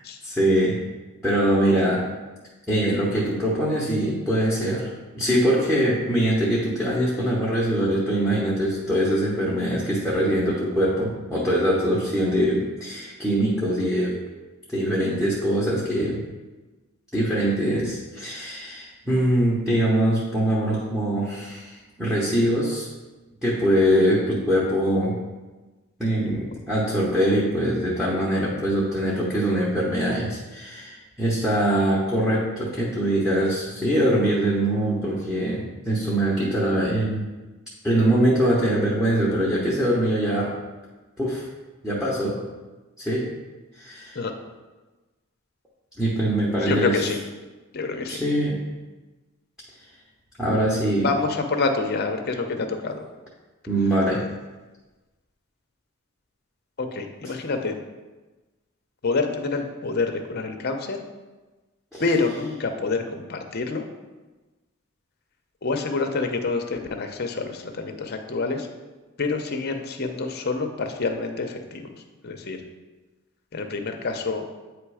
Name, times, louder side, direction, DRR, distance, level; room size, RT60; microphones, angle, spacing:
voice 1, 0.2-0.8 1.2-2.0 2.7-14.1 14.7-16.2 17.1-22.9 23.4-25.2 26.0-37.3 37.8-40.5 41.2-41.4 41.8-42.4 43.0-43.3 43.8-44.2 46.0-47.1 48.1-48.6 50.4-51.1 53.7-54.2 57.2-57.3 61.9-62.0, right 1 dB, ahead, -7 dB, 0.9 m, -23 dB
voice 2, 46.6-47.2 47.7-48.2 51.0-53.0 56.8-57.8 59.0-61.0 62.0-63.8 65.6-68.7 69.2-71.9 72.2-72.6 73.5-74.4, left 3 dB, 50° left, 5 dB, 0.7 m, -27 dB
8.7 x 3.1 x 4.8 m, 1.2 s
head